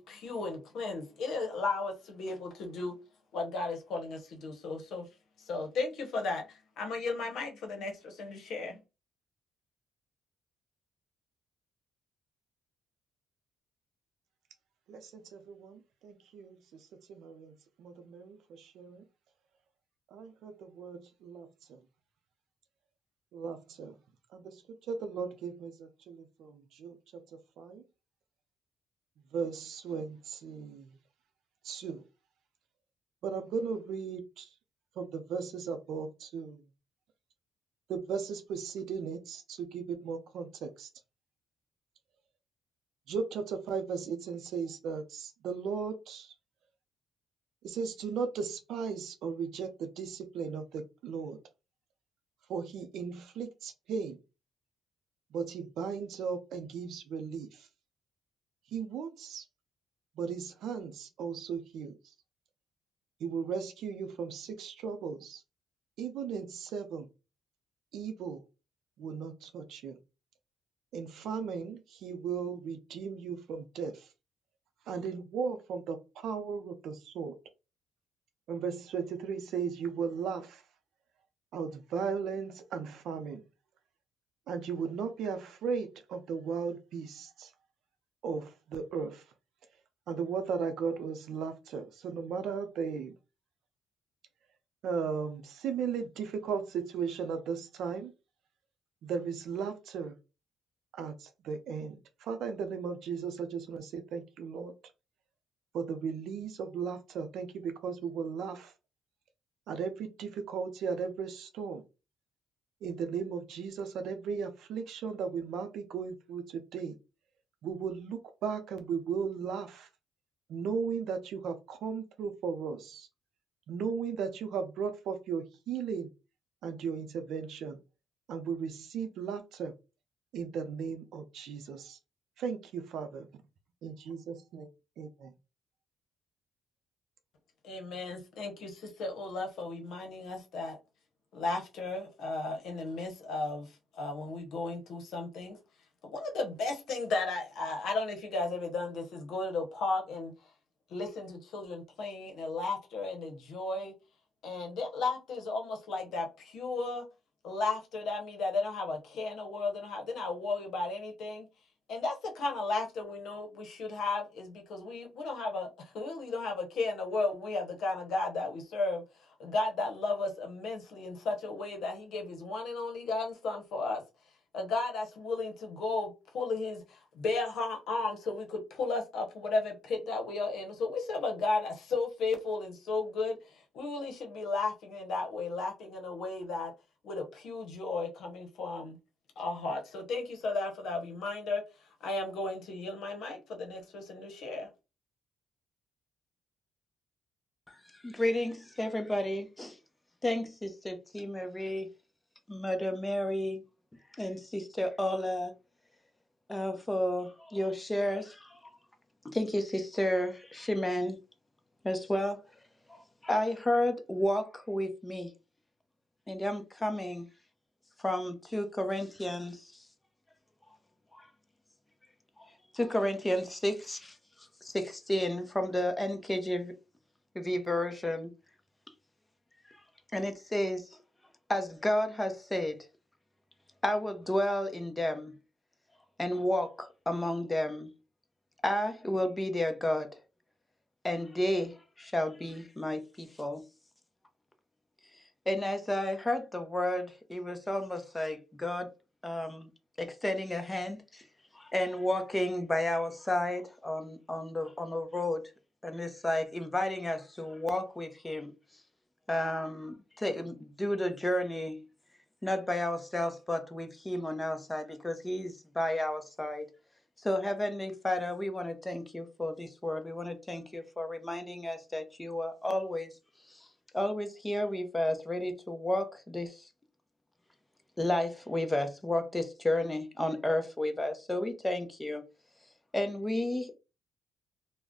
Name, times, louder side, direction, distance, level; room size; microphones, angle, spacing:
voice 1, 0.0-3.0 3.3-5.1 5.5-8.8 137.6-140.8 141.3-143.7 144.0-145.6 146.0-150.3 150.9-153.9 154.4-157.0 157.4-161.5 161.9-169.0 169.4-174.0 174.5-186.7 187.0-189.0 189.4-191.6 192.0-194.7, left 3 dB, 75° left, 0.8 m, -34 dB
voice 2, 14.9-19.0 20.1-21.8 23.3-23.9 24.3-27.8 29.3-31.0 31.6-32.0 33.2-34.5 35.0-36.6 37.9-40.9 43.1-46.3 47.6-51.4 52.5-54.2 55.3-57.7 58.7-59.4 60.2-61.9 63.2-65.4 66.0-67.1 67.9-68.4 69.0-70.0 70.9-74.1 74.9-77.4 78.5-80.6 81.5-83.4 84.5-87.5 88.2-89.2 90.1-93.1 94.8-98.1 99.0-100.2 100.9-104.7 105.7-108.7 109.7-111.8 112.8-117.0 117.6-119.9 120.5-123.1 123.7-126.1 126.6-127.8 128.3-129.7 130.3-132.0 132.4-133.3 133.8-134.7 135.0-135.3, right 6 dB, 80° right, 0.5 m, -36 dB
voice 3, 198.0-199.8 200.2-201.9 202.5-203.6 204.2-205.5 206.5-208.6 209.2-211.2 211.8-212.4 212.9-215.3 216.3-217.3 218.0-219.8 221.1-221.3 222.4-224.1 224.6-226.7 227.3-228.3 230.1-230.9 231.5-232.8 233.8-235.3 236.2-237.9 238.6-240.1 241.0-243.6 245.5-248.9 249.2-249.7 250.0-251.2 251.5-255.4 255.8-258.5 259.3-261.8 262.4-266.7 267.2-273.1 273.5-273.7 273.9-276.6 278.0-282.2 282.9-283.7, left 1 dB, 15° left, 0.6 m, -32 dB
2.4 x 2.1 x 3.5 m
cardioid pair, 90°, 0 cm